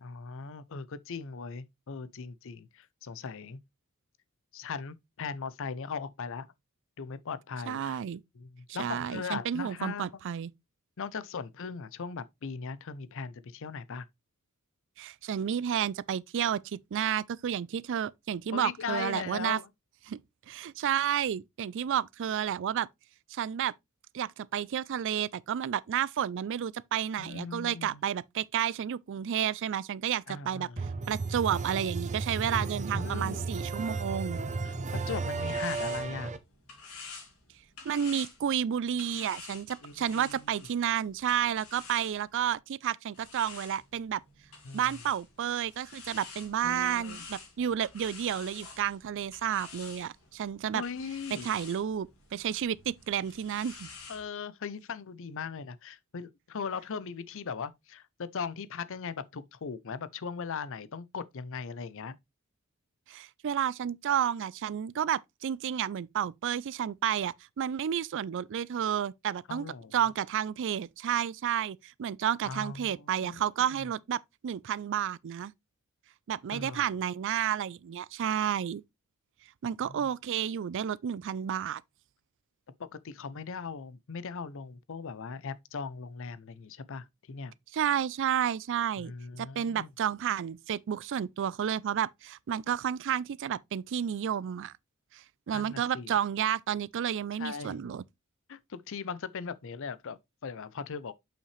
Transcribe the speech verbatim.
อ๋อเออก็จริงเว้ยเออจริงจริงสงสัยฉันแพลนมอไซค์นี้เอาออกไปแล้วดูไม่ปลอดภัยใช่อืมแล้วใช่ของเธอฉันอ่ะเป็นห่วงความถ้าถ้าปลอดภัย นอกจากสวนผึ้งอ่ะช่วงแบบปีเนี้ยเธอมีแพลนจะไปเที่ยวไหนบ้างฉันมีแผนจะไปเที่ยวอาทิตย์หน้าก็คืออย่างที่เธออย่างที่โอ้บอกเธอยใกล้แหละแล้วว่าน่าใช่อย่างที่บอกเธอแหละว่าแบบฉันแบบอยากจะไปเที่ยวทะเลแต่ก็มันแบบหน้าฝนมันไม่รู้จะไปไหนอือะก็เลยกะไปมแบบใกล้ๆฉันอยู่กรุงเทพใช่ไหมฉันก็อยากอ่จะไปแบบาประจวบอะไรอย่างนี้ก็ใช้เวลาเดินทางประมาณสี่ชั่วโมงประจวบมันมีหาดอะไรอ่ะมันมีกุยบุรีอ่ะฉันจะกุยบุรีฉันว่าจะไปที่นั่นใช่แล้วก็ไปแล้วก็ที่พักฉันก็จองไว้แล้วเป็นแบบอืบ้านเป่ามเปยก็คือจะแบบเป็นเบ้านออแบบอยู่เลยเดี่ยวๆเลยอยู่กลางทะเลสาบเลยอ่ะฉันจะแบบอุ้ยไปถ่ายรูปไปใช้ชีวิตติดแกรมที่นั่น เออเฮ้ยฟังดูดีมากเลยนะเฮ้ยเธอเราเธอมีวิธีแบบว่าจะจองที่พักยังไงแบบถูกๆไหมแบบช่วงเวลาไหนต้องกดยังไงอะไรอย่างเงี้ยเวลาฉันจองอ่ะฉันก็แบบจริงๆอ่ะเหมือนเป่าเป้ยที่ฉันไปอ่ะมันไม่มีส่วนลดเลยเธอแต่แบบต้องเอาเหรอจองกับทางเพจใช่ใช่เหมือนจองกับอ๋ทางเพจไปออ่ะเขาก็ให้ลดแบบหนึ่งพันบาทนะแบบเอไม่ได้ผ่านนายอหน้าอะไรอย่างเงี้ยใช่มันก็โอเคอยู่ได้ลดหนึ่งพันบาท แต่ปกติเขาไม่ได้เอาไม่ได้เอาลงพวกแบบว่าแอปจองโรงแรมอะไรอย่างงี้ใช่ป่ะที่เนี่ยใช่ใช่ใช่อืจะเป็นแบบจอมงผ่าน เฟซบุ๊ก ส่วนตัวเขาเลยเพราะแบบมันก็ค่อนข้างที่จะแบบเป็นที่นิยมอ่ะแล้วมันก็แบบนั่นน่ะสิจองยากตอนนี้ก็เลยยังไม่ใช่ มีส่วนลด ทุกที่มักจะเป็นแบบนี้เลยอะแบบแบบพอเธอบอก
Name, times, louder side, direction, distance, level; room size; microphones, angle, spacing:
voice 1, 0.0-3.6 4.5-6.5 7.0-8.0 8.3-10.2 11.0-14.1 18.5-19.7 27.2-28.0 30.3-30.8 32.9-33.5 34.6-34.7 35.1-36.3 39.8-40.5 44.6-45.0 46.6-47.2 50.7-51.5 54.1-62.2 69.5-69.9 72.4-73.9 76.5-76.9 79.8-80.1 82.8-87.5 89.0-89.9 95.5-96.1 97.4-97.8 98.5-101.1, left 5 dB, 65° left, 0.6 m, -39 dB
voice 2, 7.7-8.2 8.8-10.5 15.0-19.6 20.1-20.2 20.5-22.9 23.3-23.7 24.1-30.7 31.1-34.4 37.9-44.2 44.7-50.8 51.4-53.9 63.1-75.5 76.3-78.8 79.6-81.8 87.7-89.1 89.4-94.7 95.1-98.0, right 9 dB, 60° right, 0.4 m, -31 dB
sound 1, 30.8-36.4, right 3 dB, 35° right, 0.7 m, -34 dB
Sweeping Broom, 34.7-42.6 43.1-54.2, left 4 dB, 90° left, 3.1 m, -49 dB
7.2 x 5.7 x 3.2 m
head